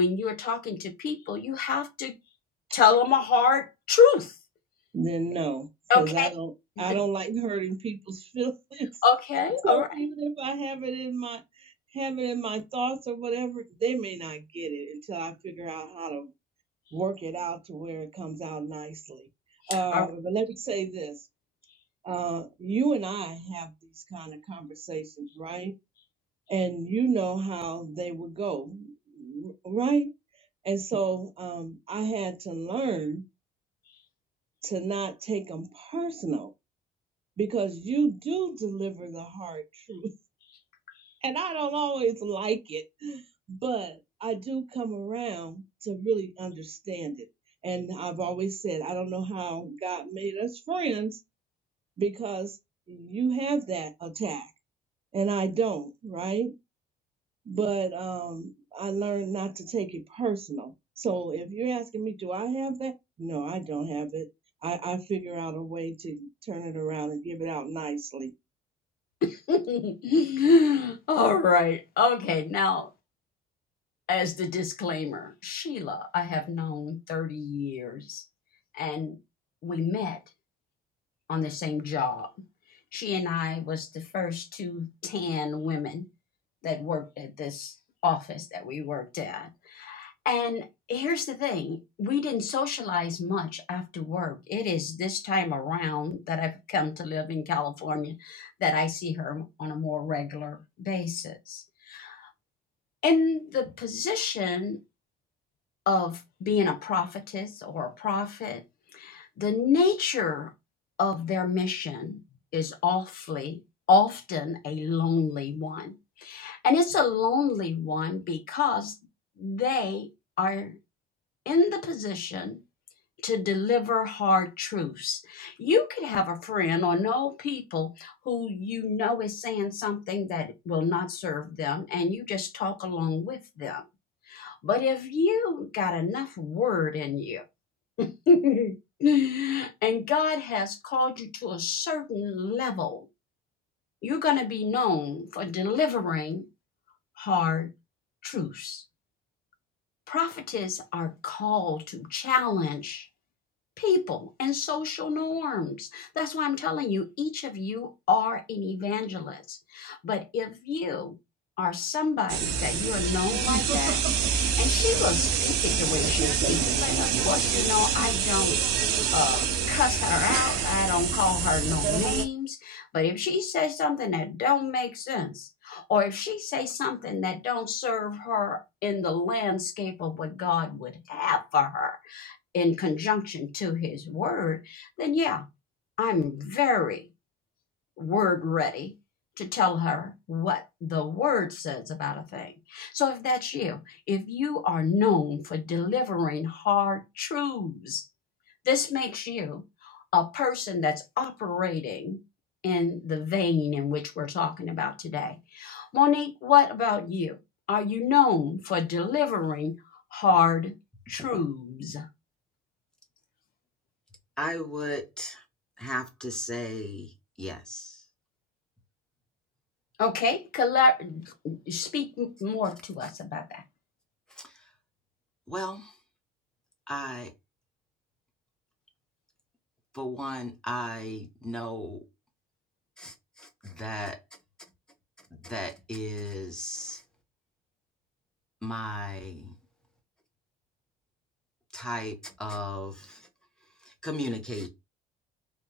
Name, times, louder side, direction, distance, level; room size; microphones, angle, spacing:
voice 1, 0.0-2.2 2.7-4.3 5.9-6.3 6.8-6.9 9.0-9.9 19.7-20.1 69.2-72.9 74.1-78.3 78.7-79.2 79.6-80.2 81.3-82.3 82.9-86.1 86.6-87.8 88.0-102.3 103.0-104.8 105.9-108.6 108.9-110.5 111.0-112.2 112.5-113.6 113.9-119.0 119.4-120.1 120.4-120.8 121.5-122.6 123.2-133.8 134.3-137.4 138.0-143.1 144.0-146.5 147.2-147.7 148.2-148.8 150.1-153.1 153.8-161.2 161.6-168.6 169.1-185.5 186.0-187.1 188.0-188.9 189.4-198.1 198.7-202.2 202.6-207.4 207.7-210.7 211.1-212.1 220.0-223.6, left 5 dB, 60° left, 0.6 m, -27 dB
voice 2, 4.9-5.7 6.0-6.5 6.8-8.9 9.6-16.3 16.9-19.3 19.7-21.2 22.0-23.7 24.1-25.7 26.5-30.1 30.6-33.2 34.6-36.5 37.4-40.1 41.2-47.2 47.6-51.2 52.0-52.6 52.9-54.5 55.1-56.5 57.5-62.9 63.2-64.3 64.6-68.3, right 5 dB, 35° right, 0.6 m, -31 dB
sound 1, 162.3-172.2, right 7 dB, 85° right, 0.7 m, -26 dB
voice 3, 214.4-215.4 215.8-217.1 217.4-218.1 224.3-224.7 225.5-226.0 226.9-227.3 229.9-232.1 233.0-234.2 235.2-237.0 238.6-239.5 241.7-243.3 243.8-244.7, left 1 dB, 5° left, 0.9 m, -36 dB
3.3 x 2.3 x 2.8 m
cardioid pair, 110°, 17 cm